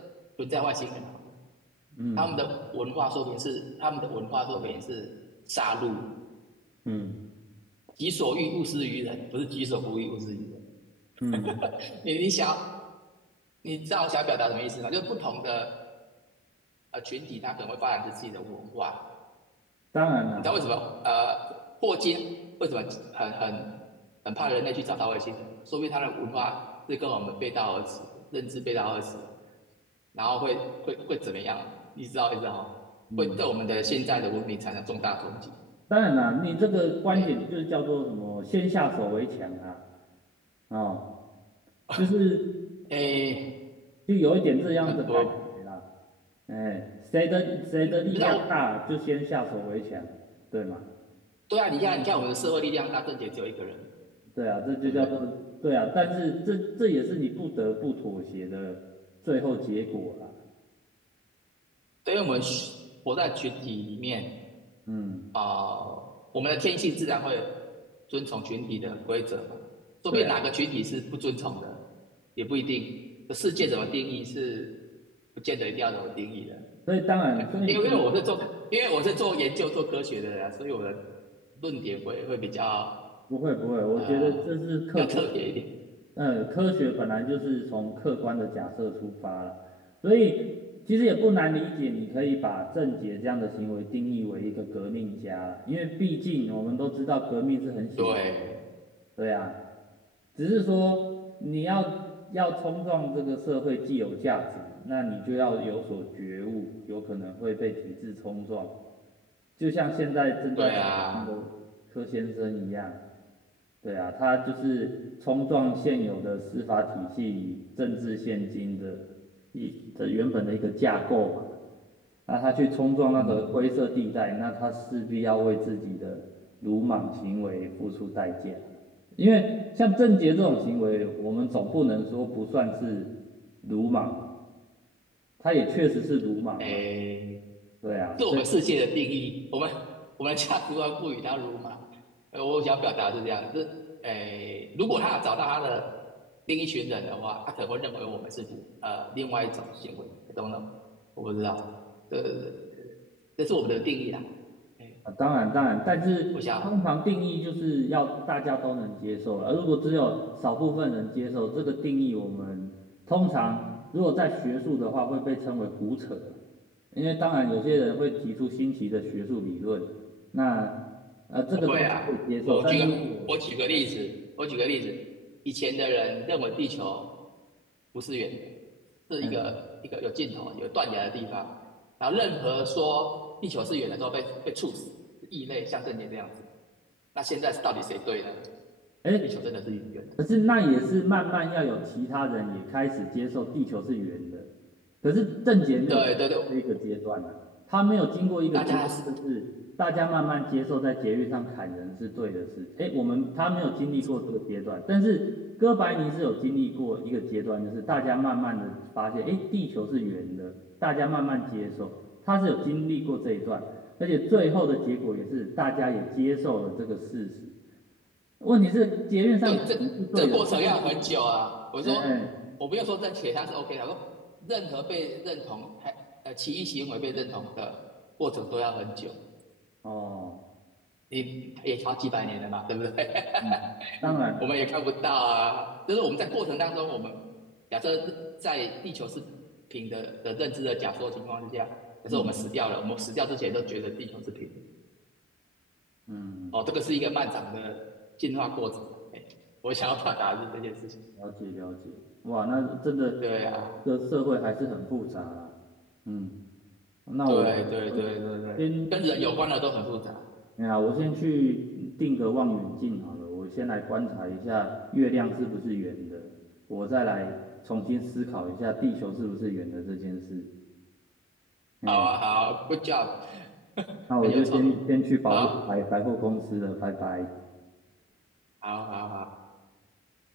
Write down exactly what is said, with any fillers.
不在外星人，嗯，他们的文化说不定是他们的文化说不定是杀戮，嗯，己所欲勿施于人，不是己所不欲勿施于人。嗯，你你想，你知道我想表达什么意思吗？就是不同的呃群体，它可能会发展出自己的文化。当然了，你知道为什么？呃，霍金为什么很很很怕人类去找到外星人？说不定他的文化是跟我们背道而驰，认知背道而驰，然后会会会怎么样？你知道，你知道，会对我们的现在的文明产生重大冲击。当然啦，你这个观点就是叫做什么？先下手为强啊，哦，就是，诶，就有一点这样的感觉啦，哎，谁的谁的力量大，就先下手为强，对吗？对啊，你看，你看我们的社会力量大，正解只有一个人。对啊，这就叫做对啊，但是这这也是你不得不妥协的最后结果啦。对于我们活在群体里面。嗯啊、呃，我们的天性自然会遵从群体的规则嘛，说不定哪个群体是不遵从的，也不一定。世界怎么定义是不见得一定要怎么定义的。所以当然，因为因为我是做，因为我是做研究、做科学的人，所以我的论点会会比较不会不会，我觉得这是客、呃、特别一点。嗯，科学本来就是从客观的假设出发了，所以。其实也不难理解，你可以把郑捷这样的行为定义为一个革命家，因为毕竟我们都知道革命是很险恶的，对啊，只是说你要要冲撞这个社会既有价值，那你就要有所觉悟，有可能会被体制冲撞，就像现在正在打的柯先生一样，对啊，他就是冲撞现有的司法体系、政治现今的。一的原本的一个架构嘛，那他去冲撞那个灰色地带，那他势必要为自己的鲁莽行为付出代价。因为像郑捷这种行为，我们总不能说不算是鲁莽，他也确实是鲁莽。欸、对啊，是我们世界的定义，我们我们价值观赋予他鲁莽。呃，我想表达是这样，就是，诶，如果他找到他的。另一群人的话，他可能会认为我们是呃另外一种行为，懂懂？我不知道，对对对，这是我们的定义啦。啊，当然当然，但是通常定义就是要大家都能接受，而如果只有少部分人接受这个定义，我们通常如果在学术的话会被称为胡扯，因为当然有些人会提出新奇的学术理论，那呃这个都可以接受。我举个我举个例子，我举个例子。以前的人认为地球不是圆的，是一个、嗯、一个有尽头、有断崖的地方。然后任何说地球是圆的都被被处死，异类，像郑捷这样子。那现在到底谁对呢？哎，地球真的是圆的。可是那也是慢慢要有其他人也开始接受地球是圆的。可是郑捷没有这一个阶段啊，他没有经过一个阶段，就是大家慢慢接受在捷运上砍人是对的事。哎，我们他没有经历过这个阶段，但是哥白尼是有经历过一个阶段，就是大家慢慢的发现，哎，地球是圆的，大家慢慢接受，他是有经历过这一段，而且最后的结果也是大家也接受了这个事实。问题是捷运上这这过程要很久啊。我说，欸、我不要说在铁上是 OK 的，我说任何被认同，呃，起义行为被认同的过程都要很久。哦，你也好几百年了嘛，对不对？嗯、当然，我们也看不到啊。就是我们在过程当中，我们假设在地球是平的的认知的假说情况之下，可是我们死掉了，我们死掉之前都觉得地球是平的。嗯，哦，这个是一个漫长的进化过程。欸、我想要表达的是这件事情。了解了解，哇，那真的对啊，这个社会还是很复杂啊。嗯。那我对对对对对，跟人有关的都很复杂。哎呀，我先去定个望远镜好了，我先来观察一下月亮是不是圆的，我再来重新思考一下地球是不是圆的这件事。好啊好 ，Good job。那我就先先去百百百货公司了，拜拜。好好好。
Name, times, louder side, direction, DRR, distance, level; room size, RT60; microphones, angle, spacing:
voice 1, 0.4-1.1 2.2-5.1 5.5-6.0 8.0-10.6 11.4-12.6 13.6-15.7 16.9-19.0 20.4-21.4 21.8-22.2 22.6-23.7 24.3-26.6 26.9-29.3 30.1-30.6 30.9-32.7 33.2-35.5 37.1-37.3 41.9-42.0 42.9-43.5 44.9-45.3 48.1-48.4 51.5-53.9 54.8-55.1 62.1-62.7 63.1-64.3 65.3-66.0 66.3-67.4 68.1-69.6 70.0-71.8 72.4-72.9 73.3-74.7 75.4-76.6 77.7-81.0 81.6-82.9 84.0-84.4 85.0-85.7 98.0-98.6 110.6-111.3 123.2-123.5 136.6-137.4 138.2-139.8 140.2-141.8 142.3-143.7 144.0-145.8 146.5-150.1 150.4-150.6 151.2-151.6 152.1-152.9 153.4-154.2 154.8-155.0 156.3-156.6 171.7-172.1 172.5-174.9 175.5-177.1 177.9-178.3 179.1-179.6 179.9-181.5 182.0-183.1 183.4-184.8 185.3-186.3 187.2-188.5 189.4-190.1 195.9-196.4 198.5-198.9 204.0-204.1 219.5-219.8 220.2-222.0 222.6-224.0 224.4-225.9 226.2-227.7 228.2-229.1 231.1-237.2 237.7-238.1 238.4-239.2 239.7-241.7 242.0-244.5 246.5-247.8 248.2-248.7 249.1-249.2 249.6-250.9 253.2-253.8 257.3-258.6 258.9-260.2 271.9-273.5 273.8-273.9 274.2-274.8 275.3-275.5 278.6-279.2, right 2 dB, 35° right, 1 dB, 3.5 m, -29 dB
voice 2, 2.0-2.3 6.9-7.1 11.2-11.5 19.9-20.4 33.1-33.4 35.9-39.8 40.7-41.0 42.0-42.4 44.1-45.2 45.7-45.8 46.5-46.8 47.1-50.1 50.5-50.8 54.4-55.3 55.6-58.8 59.2-60.3 64.9-65.2 70.1-70.4 76.9-78.0 83.3-85.1 86.2-89.5 90.0-90.4 90.9-98.1 99.2-99.5 100.4-101.0 101.4-101.9 102.3-108.7 109.6-110.7 111.1-111.5 111.9-113.0 113.8-114.9 115.2-119.0 119.5-121.4 122.3-126.2 126.6-128.6 129.2-133.1 133.6-134.3 135.4-136.8 137.8-138.4 155.0-156.3 156.6-162.7 163.1-163.6 163.9-166.3 167.0-169.8 170.3-170.7 171.3-173.3 179.2-179.4 189.0-189.2 190.2-194.5 195.0-196.0 196.5-197.4 197.7-198.8 199.1-199.4 199.8-205.3 205.6-210.5 210.8-211.9 212.3-213.6 214.0-217.3 218.4-220.9 221.8-222.3 229.8-230.4 233.4-233.5 234.0-234.4 242.1-242.3 246.1-246.6 251.2-252.0 252.2-253.2 253.9-255.5 256.1-256.3 257.1-257.5 257.9-258.0 258.6-258.9 259.2-259.3 260.6-266.3 266.7-267.3 267.6-270.5 271.8-272.1 274.1-277.3, right 1 dB, 20° right, -3 dB, 2.4 m, -27 dB
23.5 x 22.0 x 9.0 m, 1.2 s
head